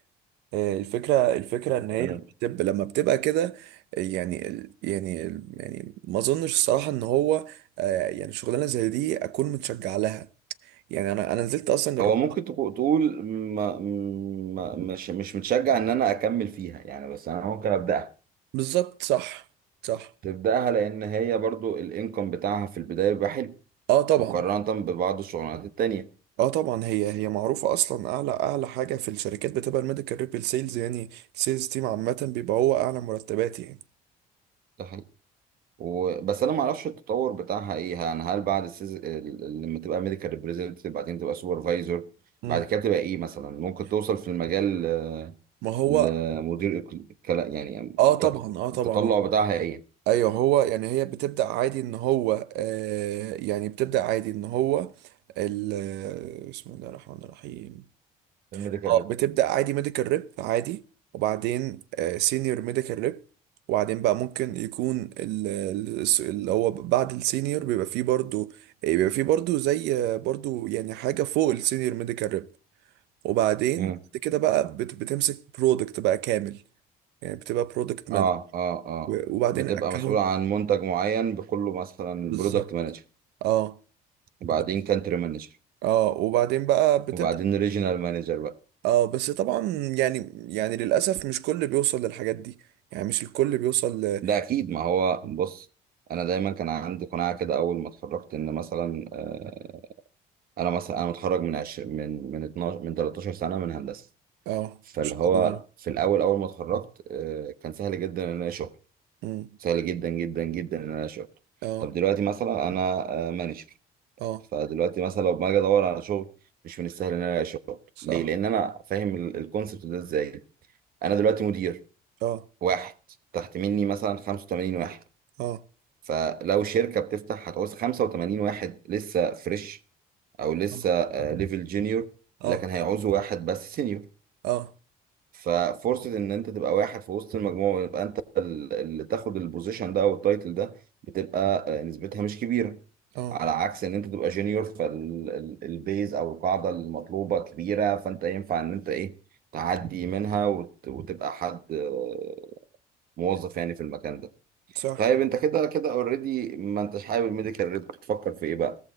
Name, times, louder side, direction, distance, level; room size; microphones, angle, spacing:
voice 1, 0.5-10.3 10.9-12.1 18.5-19.4 19.8-20.1 23.9-24.4 26.4-33.8 42.4-42.6 45.6-46.1 48.0-49.1 50.1-54.9 55.4-57.8 58.5-60.8 61.1-63.2 63.7-68.6 68.8-72.5 73.2-73.9 74.2-76.6 77.2-78.3 79.1-80.2 82.3-82.6 83.4-83.8 85.8-87.3 88.8-92.5 92.9-94.3 104.5-105.6 109.2-109.5 111.6-111.9 114.2-114.4 118.1-118.3 122.2-122.4 125.4-125.6 130.7-130.8 132.4-132.6 134.4-134.7 143.2-143.4 154.8-155.0, right 14 dB, 90° right, 0.7 m, -26 dB
voice 2, 12.0-18.1 20.2-23.5 24.3-26.1 34.8-35.0 35.8-42.1 42.5-45.3 45.9-48.3 48.9-49.8 58.5-59.0 73.8-74.0 78.1-79.2 79.5-83.0 84.4-85.5 87.1-88.5 94.2-95.7 96.1-99.7 100.6-104.0 104.9-108.7 109.6-111.3 111.8-113.6 114.5-116.3 116.6-120.4 121.0-121.8 122.6-122.9 123.3-125.0 126.1-129.8 130.4-132.1 132.4-134.1 135.3-140.7 141.1-142.8 143.3-149.1 149.5-152.5 153.2-154.3 155.0-158.8, right 8 dB, 60° right, 1.2 m, -28 dB
16.0 x 14.0 x 4.0 m
cardioid pair, 110°, 17 cm